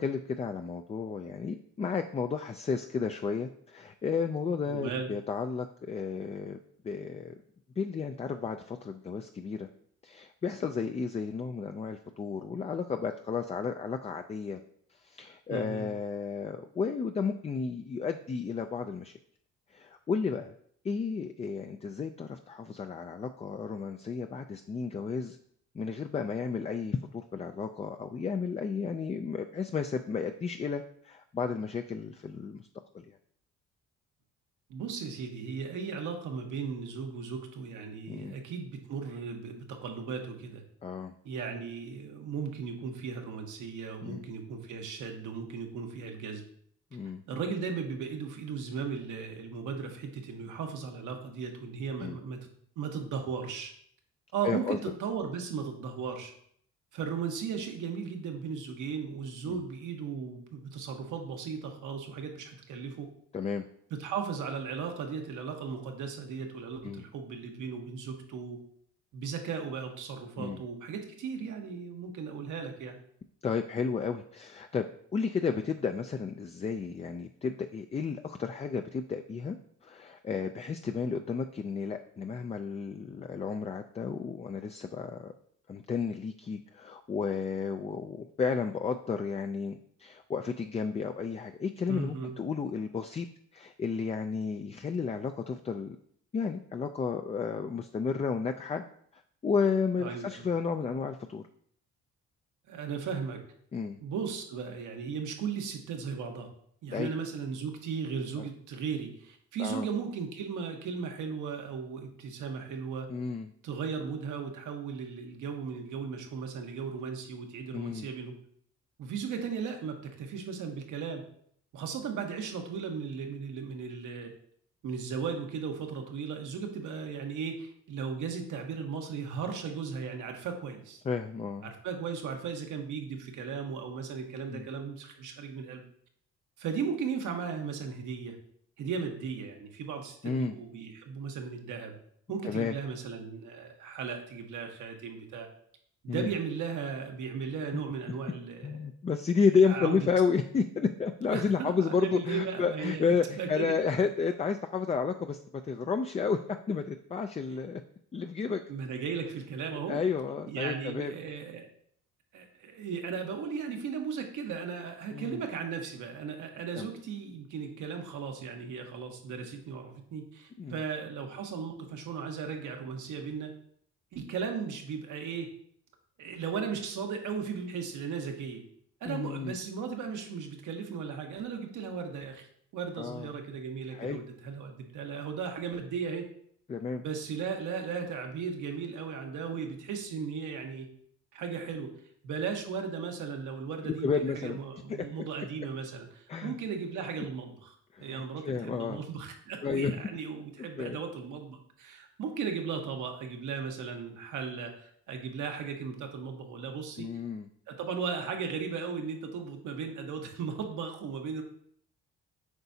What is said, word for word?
هنتكلم كده على موضوع يعني معاك موضوع حساس كده شوية. آآ الموضوع ده وماله؟ بيتعلّق آآ ب بال يعني أنت عارف بعد فترة جواز كبيرة، بيحصل زي إيه، زي نوع من أنواع الفتور والعلاقة بقت خلاص علا علاقة عادية. اهم. آآ و وده ممكن ي يؤدّي إلى بعض المشاكل. قُل لي بقى إيه يعني أنت إزاي بتعرف تحافظ على علاقة رومانسية بعد سنين جواز، من غير بقى ما يعمل أي فتور في العلاقة أو يعمل أي يعني م بحيث ما يسب ما يؤدّيش إلى بعض المشاكل في المستقبل يعني؟ بُص يا سيدي، هي أي علاقة ما بين زوج وزوجته يعني إمم. أكيد بتمُر ب بتقلُّبات وكده، آه. يعني ممكن يكون فيها الرومانسية إمم. وممكن يكون فيها الشَد وممكن يكون فيها الجذب. إمم. الراجل دايمًا بيبقى إيده في إيده زمام ال المبادرة في حتّة إنه يحافظ على العلاقة ديّة وإن هي ما إمم. ما ما تت ما تتدهورش. آه، فاهم ممكن قصدك. تتطوّر بس ما تتدهورش. فالرومانسية شيء جميل جدًا بين الزوجين والزوج إمم. بإيده ب بتصرُّفات بسيطة خالص وحاجات مش هتكلّفه تمام. بتحافظ على العلاقة ديّة، العلاقة المقدسة ديّة والعلاقة إمم. الحب اللي بينه وبين زوجته، بذكائه بقى إمم. وتصرفاته وبحاجات كتير يعني ممكن أقولها لك يعني. طيب حلو أوي. طيب قُل لي كده بتبدأ مثلًا إزاي، يعني بتبدأ إيه إيه ال أكتر حاجة بتبدأ بيها آآ بحيث تبيّن اللي قدّامك إن لأ، إن مهما ال العُمر عدّى وأنا لسه ب بامتن ليكِ و و وفعلًا باقدّر يعني وقفتِك جنبي أو أي حاجة. إيه الكلام اللي ممكن اهم. تقوله البسيط اللي يعني يخلّي العلاقة تفضل يعني علاقة آآ مستمرة وناجحة وما يحصلش أيوه. فيها نوع من أنواع الفتور؟ أنا فاهمك. إمم. بُص بقى، يعني هي مش كل الستات زي بعضها، يعني أنا أيوه. مثلًا زوجتي غير آه. زوجة غيري، في زوجة آه. ممكن كلمة كلمة حلوة أو ابتسامة حلوة إمم. تغيّر مودها وتحوّل ال الجو من الجو المشحون مثلًا لجو رومانسي وتعيد إمم. الرومانسية بينهم. وفي زوجة تانية لأ، ما بتكتفيش مثلًا بالكلام، وخاصةً بعد عِشرة طويلة من ال من ال من ال من الزواج وكده وفترة طويلة، الزوجة بتبقى يعني إيه، لو جاز التعبير المصري هارشة جوزها، يعني عارفاه كويس، فاهم آه. عارفاه كويس وعارفاه إذا كان بيكدب في كلامه أو مثلًا الكلام ده إمم. كلام مش مش خارج من قلبه، فدي ممكن ينفع معاها مثلًا هدية، هدية مادية يعني، في بعض الستات إمم. بيبقوا بيحبوا مثلًا الدهب، ممكن تجيب تمام. لها مثلًا حلق، تجيب لها خاتم، بتاع، ده إمم. بيعمل لها بيعمل لها نوع من أنواع ال بس دي هدية عودة مكلفة أوي. إحنا عايزين نحافظ برضه. هنعمل إيه ف بقى، ما هي آآ بتبقى كده. أنا أنت أنت عايز تحافظ على العلاقة بس ما تغرمش أوي يعني ما تدفعش ال اللي في جيبك. ما أنا جاي لك في الكلام أهو، أيوه آه. طيب يعني تمام. آآ آآ أنا باقول يعني في نموذج كده، أنا إمم. هاكلمك عن نفسي بقى، أنا أنا تمام. زوجتي يمكن الكلام خلاص يعني هي خلاص درستني وعرفتني، إمم. فلو حصل موقف مشحون وعايز أرجّع الرومانسية بيننا، الكلام مش بيبقى إيه، لو أنا مش صادق أوي فيه بتحس لأنها ذكية، أنا ب إمم. بس مراتي بقى مش مش بتكلفني ولا حاجة، أنا لو جبت لها وردة يا أخي، وردة آه. صغيرة كده جميلة كده حلو. واديتها لها وقدمتها لها، أهو ده حاجة مادية أهي. تمام. بس لا، لا، لها تعبير جميل أوي عندها، وهي بتحس إن هي يعني حاجة حلوة، بلاش وردة مثلًا لو الوردة دي وكمان يمكن حاجة مثلًا. م موضة قديمة مثلًا، ممكن أجيب لها حاجة للمطبخ، هي أنا مراتي فاهم بتحب آه. المطبخ أوي أيوه. يعني وبتحب فاهم. أدوات المطبخ، ممكن أجيب لها طبق، أجيب لها مثلًا حلة، أجيب لها حاجة كده من بتاعة المطبخ وأقول لها بُصّي، إمم. طبعًا هو حاجة غريبة أوي إن أنت تربط ما بين أدوات المطبخ وما بين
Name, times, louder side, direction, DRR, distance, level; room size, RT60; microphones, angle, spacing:
voice 1, 0.0-6.6 6.8-7.3 7.8-9.7 10.0-14.6 15.0-19.1 19.7-20.5 20.8-25.4 25.7-32.7 32.9-33.2 38.1-38.4 40.8-41.1 44.0-44.2 46.9-47.2 52.0-52.2 54.4-54.8 59.5-59.6 63.3-63.6 66.8-67.0 70.4-70.6 73.4-79.6 79.8-85.3 85.7-93.3 93.5-96.0 96.3-98.8 99.4-101.4 103.7-104.0 106.9-107.1 109.6-109.9 113.1-113.5 117.7-118.1 131.0-131.7 134.5-134.7 140.2-140.5 142.4-142.7 146.1-146.3 148.6-155.4 155.6-156.4 156.7-157.8 158.1-158.6 159.9-161.1 165.1-165.4 166.7-166.9 170.6-170.8 179.1-179.6 183.0-183.3 183.9-184.2 186.7-187.1 193.8-194.6 194.9-195.0 196.3-196.5 197.9-199.0 199.6-199.9 200.6-201.0 207.0-207.5, left 5 dB, 20° left, 7 dB, 0.3 m, -32 dB
voice 2, 4.7-5.1 15.5-15.9 34.7-40.6 41.2-46.4 47.3-52.4 52.8-53.7 54.3-56.3 56.9-63.1 63.9-68.6 69.1-73.0 91.9-92.4 100.0-100.5 102.7-103.4 104.0-106.5 106.8-113.1 113.6-118.3 119.0-121.2 121.7-124.3 124.8-131.0 131.6-135.8 136.6-138.4 138.8-141.9 142.3-145.5 146.0-148.9 149.6-150.0 151.3-153.1 153.4-153.8 158.7-160.0 160.5-161.7 162.3-173.5 174.1-175.5 176.2-178.6 179.0-182.5 182.7-186.3 187.0-190.9 191.3-191.9 192.2-194.1 194.3-207.1 207.7-211.4, right 6 dB, 80° right, 4 dB, 1.2 m, -36 dB
8.0 x 4.7 x 2.7 m, 0.65 s
cardioid pair, 90°, 30 cm